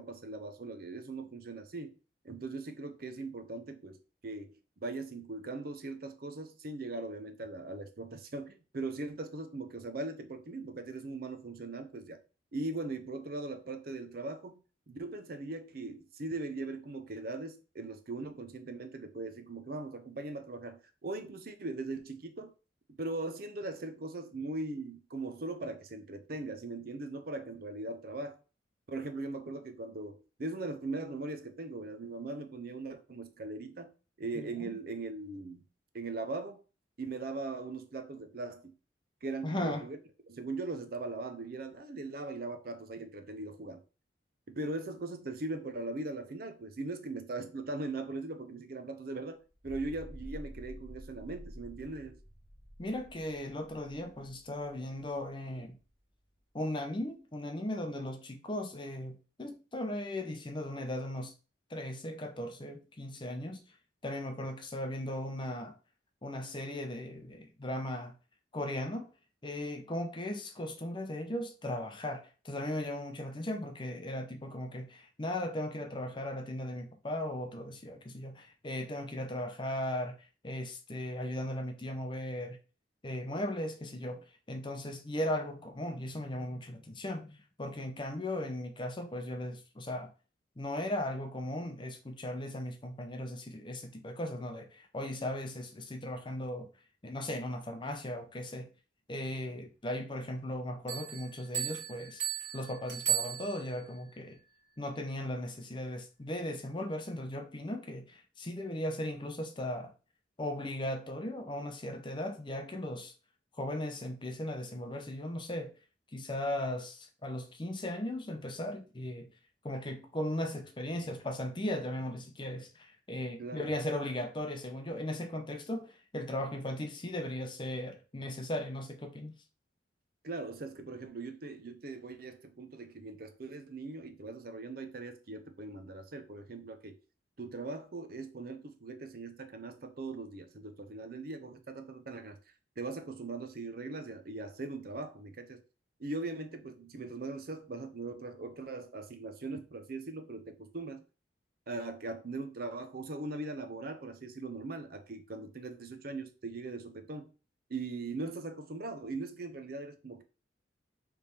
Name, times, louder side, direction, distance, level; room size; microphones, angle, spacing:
voice 1, 0.0-1.9 2.2-4.6 4.8-12.2 12.5-14.6 14.9-22.5 23.0-28.4 28.9-33.9 34.2-35.6 35.9-36.6 37.0-38.7 39.2-40.0 40.3-43.8 44.5-49.4 49.6-52.2 123.4-123.7 130.2-137.0 137.4-142.4 142.8-145.6 146.0-151.0 151.7-157.3 157.7-160.2, right 2 dB, 55° right, 0.6 m, -40 dB
voice 2, 34.3-34.7 39.4-39.8 52.8-55.8 56.5-61.3 61.7-63.6 64.0-65.7 66.2-68.2 68.5-69.1 69.4-80.1 80.4-82.6 83.0-90.1 90.6-96.7 97.0-98.7 99.1-102.2 102.5-104.4 104.8-109.9 110.4-113.1 113.6-115.7 116.1-119.3 119.6-129.4, left 1 dB, 25° left, 0.7 m, -37 dB
explosion sourde, 49.5-56.0, equal, 30° right, 0.9 m, -50 dB
Bell, 100.9-103.9, right 10 dB, 85° right, 1.7 m, -36 dB
3.4 x 3.4 x 4.2 m
head